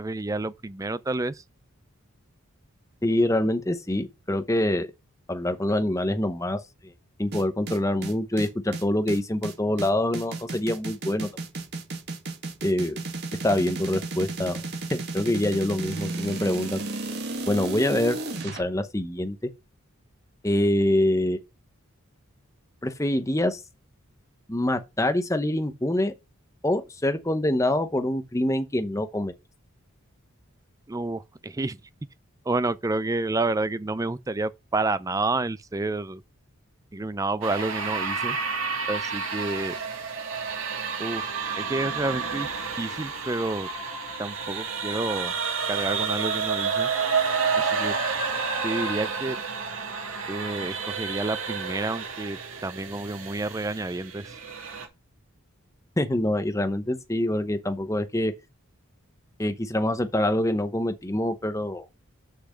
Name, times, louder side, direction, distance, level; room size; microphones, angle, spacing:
voice 1, 0.0-1.4 30.9-31.8 32.5-36.2 36.9-38.4 38.9-39.8 41.0-41.2 41.6-43.7 44.2-45.3 45.7-46.9 47.7-48.0 48.6-49.4 50.3-54.3, right 2 dB, 15° right, 0.4 m, -29 dB
voice 2, 3.0-4.9 5.3-6.6 7.2-11.3 12.6-13.0 13.4-14.6 14.9-16.8 17.5-18.2 18.4-19.4 20.4-21.4 22.8-23.6 24.5-26.1 26.6-29.3 56.0-58.3 59.4-61.8, left 1 dB, 15° left, 0.8 m, -25 dB
Snare Roll Pitch, 7.3-18.6, right 3 dB, 50° right, 2.0 m, -33 dB
sound 1, 37.4-54.9, right 5 dB, 65° right, 2.4 m, -30 dB
6.6 x 6.0 x 6.2 m
head